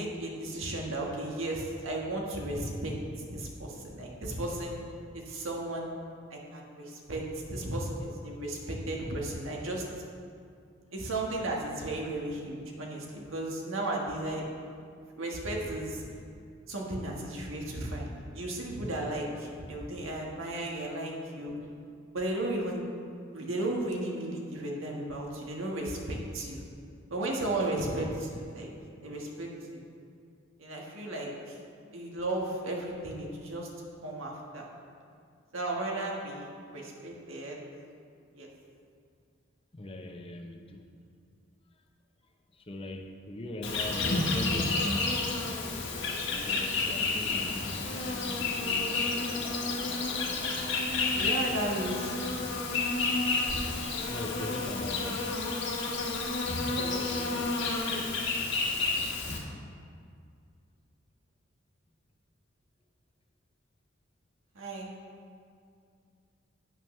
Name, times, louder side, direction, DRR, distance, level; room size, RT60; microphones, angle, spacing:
voice 1, 0.0-2.9 3.3-4.8 5.1-5.9 6.3-9.8 10.9-14.4 15.2-16.0 16.7-21.6 22.1-22.8 23.3-26.6 27.1-28.7 29.0-29.8 30.6-31.6 31.9-33.7 34.0-34.7 35.5-37.6 38.3-38.5 51.2-52.2 56.8-57.4 64.5-64.9, right 1 dB, 85° right, -1 dB, 1.6 m, -34 dB
voice 2, 39.7-40.9 42.5-45.2 46.4-48.9 54.1-55.4, left 1 dB, 30° left, 4 dB, 0.8 m, -40 dB
Insect, 43.6-59.4, left 3 dB, 65° left, 1.5 m, -30 dB
sound 1, 44.1-54.4, equal, 10° right, 1.9 m, -49 dB
12.0 x 8.9 x 3.2 m, 2.3 s
head